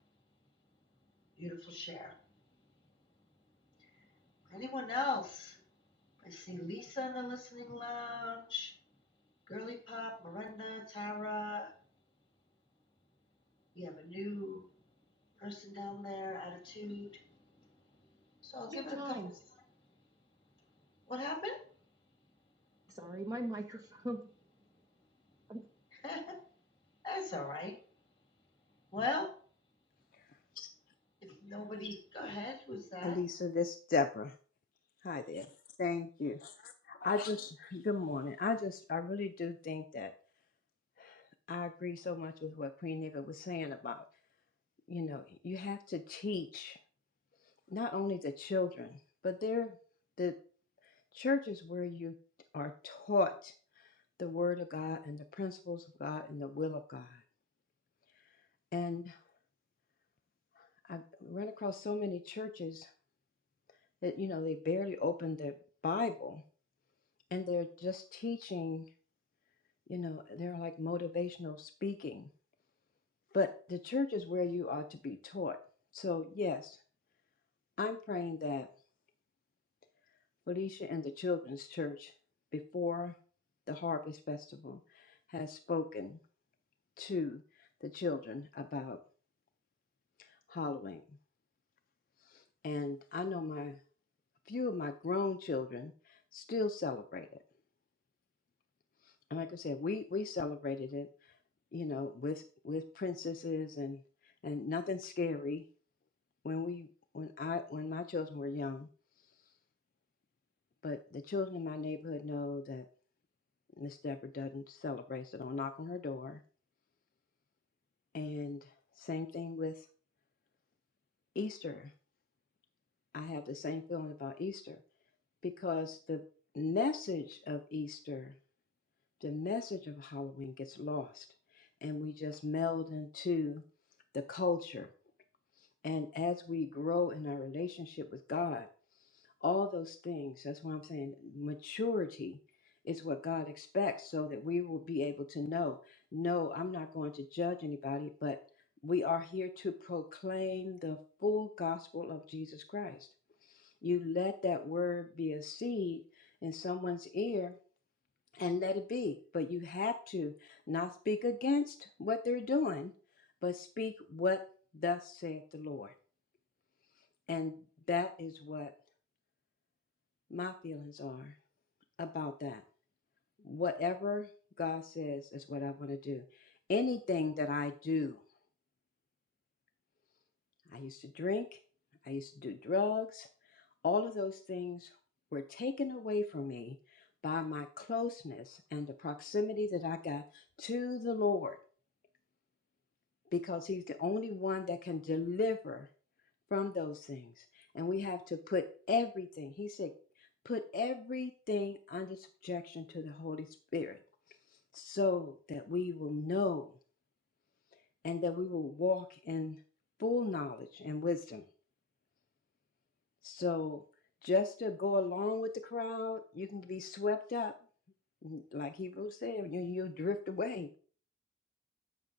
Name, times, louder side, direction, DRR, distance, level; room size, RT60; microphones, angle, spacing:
voice 1, 1.4-2.1 4.5-5.6 6.2-8.7 9.5-11.7 13.7-14.6 15.4-17.1 18.4-19.2 21.1-21.6 26.0-26.4 27.0-27.8 28.9-29.3 31.4-33.2, left 2 dB, 25° left, 2 dB, 1.8 m, -40 dB
voice 2, 18.7-19.3 22.9-24.3 25.5-25.7, right 1 dB, 20° right, 2 dB, 0.9 m, -41 dB
voice 3, 33.0-34.4 35.0-35.5 35.8-40.1 41.0-44.0 44.9-46.8 47.7-49.8 50.2-50.3 50.8-52.1 52.5-53.9 54.2-57.2 58.7-59.2 60.6-62.9 64.0-65.5 65.8-66.4 67.3-68.9 69.9-72.3 73.3-75.6 75.9-76.8 77.8-78.7 80.5-82.1 82.5-83.2 83.7-86.2 87.0-89.0 90.2-91.0 92.2-93.8 94.5-97.3 99.3-101.1 101.7-104.0 104.4-105.6 106.4-106.9 107.1-108.9 110.8-112.8 113.8-116.4 118.1-119.9 121.4-121.9 123.1-124.8 125.4-126.2 126.5-128.3 129.2-131.3 131.5-133.6 134.1-134.9 135.8-138.7 139.4-142.4 142.8-148.4 148.8-153.1 153.4-157.5 158.3-162.9 163.2-164.4 164.7-165.9 167.3-167.5 167.9-168.7 170.3-171.3 172.0-172.6 173.4-174.3 174.6-178.2 180.7-181.6 182.0-184.9 185.3-191.6 193.3-195.9 196.5-199.9 200.2-204.0 204.7-206.7 208.0-209.6 210.0-211.4 213.2-213.8 214.2-217.5 218.2-220.8, left 4 dB, 45° left, 7 dB, 0.4 m, -36 dB
10.5 x 7.5 x 2.6 m, 0.43 s
head